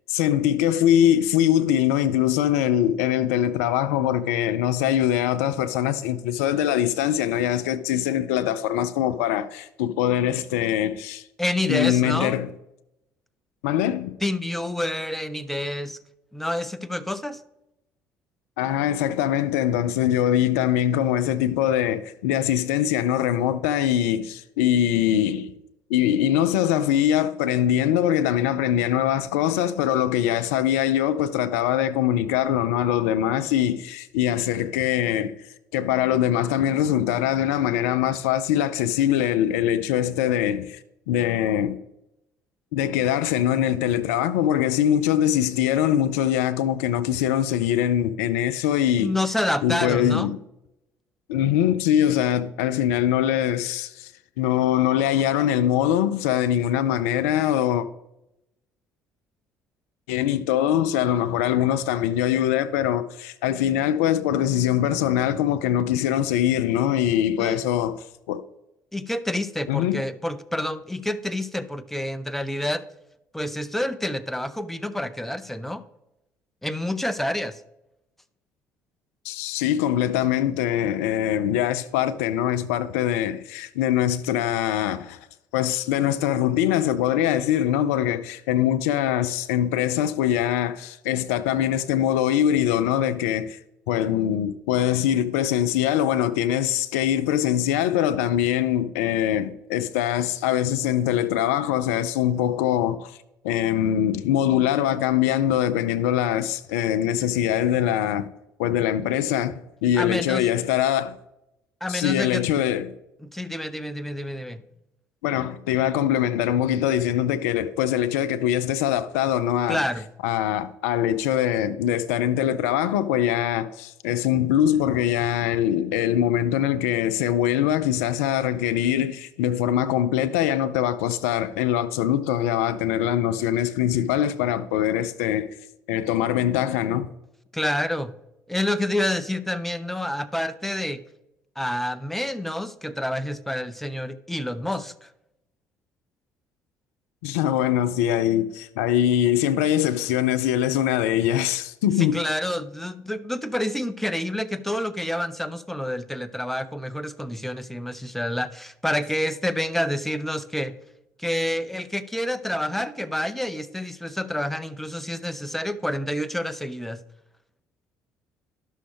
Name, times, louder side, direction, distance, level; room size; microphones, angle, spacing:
voice 1, 0.1-11.2 11.7-12.5 13.6-14.2 18.6-25.5 25.9-35.4 35.7-40.8 41.1-41.8 42.7-49.1 49.6-50.4 51.3-54.1 54.4-57.9 60.1-68.0 68.3-68.4 69.7-70.0 79.2-85.2 85.5-93.6 93.9-103.1 103.4-108.3 108.6-111.2 111.9-112.9 115.2-119.8 120.2-135.5 135.9-137.1 147.2-152.3, left 11 dB, 70° left, 0.4 m, -23 dB
voice 2, 11.4-12.4 14.2-16.0 16.3-17.4 49.0-50.3 67.3-67.6 68.9-72.8 73.3-75.8 76.6-77.6 110.0-110.5 111.8-112.4 113.2-114.7 119.7-120.1 137.5-138.1 138.5-141.0 141.6-145.1 152.0-160.8 161.2-167.0, left 1 dB, 5° left, 0.6 m, -28 dB
12.0 x 6.2 x 3.4 m
figure-of-eight pair, 50°, 8 cm